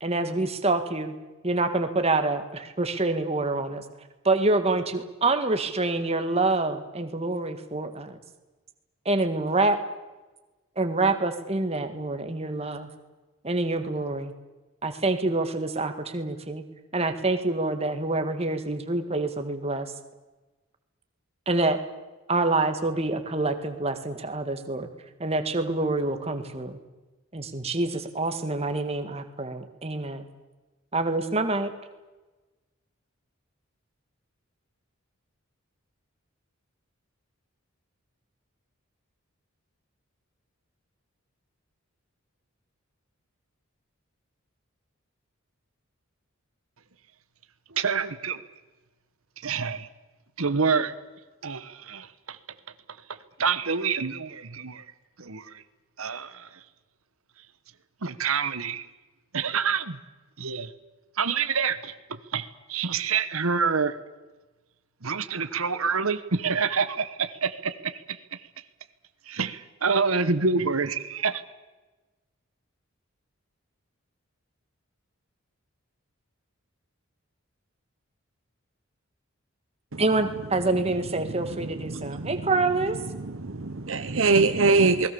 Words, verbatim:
And as we stalk you, you're not going to put out a restraining order on us, but you're going to unrestrain your love and glory for us and enwrap, and wrap us in that, Lord, in your love and in your glory. I thank you, Lord, for this opportunity. And I thank you, Lord, that whoever hears these replays will be blessed and that our lives will be a collective blessing to others, Lord, and that your glory will come through. And it's in Jesus' awesome and mighty name I pray. Amen. I release my mic. Good, good, good word. Uh, Doctor Leah, good word, good word, good word. Uh, your comedy. Yeah. I'm leaving it there. She set her rooster to crow early. Oh, that's a good word. Anyone has anything to say, feel free to do so. Hey, Carlos. Hey, hey.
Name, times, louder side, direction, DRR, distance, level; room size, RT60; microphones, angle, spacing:
voice 1, 0.0-1.1 1.4-3.8 4.2-8.2 9.1-9.8 10.8-12.9 13.4-14.3 14.8-16.6 16.9-19.9 21.5-21.8 22.3-24.9 25.2-26.8 27.3-30.3 30.9-31.7 80.0-83.0, right 2 dB, 30° right, 7 dB, 1.9 m, -26 dB
voice 2, 47.7-48.4 49.4-49.9 50.4-50.9 51.4-52.4 53.1-54.8 55.2-55.6 56.0-56.6 58.0-58.9 59.3-60.0 60.4-60.7 61.2-64.0 65.0-68.4 69.3-71.4, right 5 dB, 85° right, 11 dB, 1.3 m, -27 dB
voice 3, 81.2-82.4 83.2-85.1, right 3 dB, 65° right, 8 dB, 1.0 m, -24 dB
28.5 x 20.5 x 7.0 m, 1.2 s
head